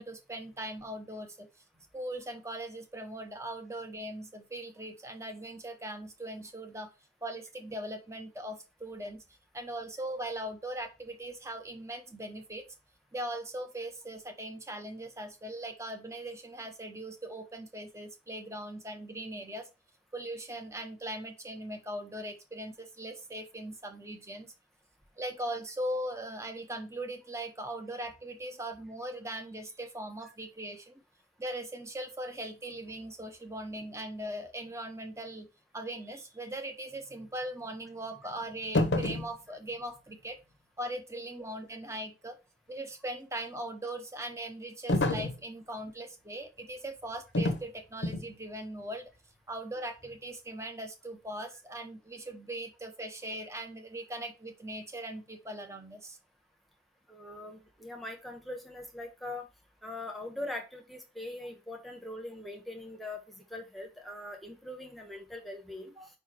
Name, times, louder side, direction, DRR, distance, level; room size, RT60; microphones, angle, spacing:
voice 1, 0.0-1.5 1.7-6.9 7.2-9.2 9.5-12.6 13.1-19.7 20.1-24.5 25.2-31.0 31.4-35.5 35.7-40.4 40.8-42.4 42.7-49.1 49.5-56.2 66.0-66.1, right 1 dB, 15° right, 5 dB, 0.9 m, -40 dB
sound 1, 38.7-39.3 44.9-45.4 47.3-47.7 48.0-48.3, left 2 dB, 75° left, 0.9 m, -28 dB
voice 2, 57.1-59.5 59.8-63.2 63.5-65.9, left 1 dB, ahead, 3 dB, 1.2 m, -41 dB
5.1 x 4.6 x 4.5 m, 0.28 s
head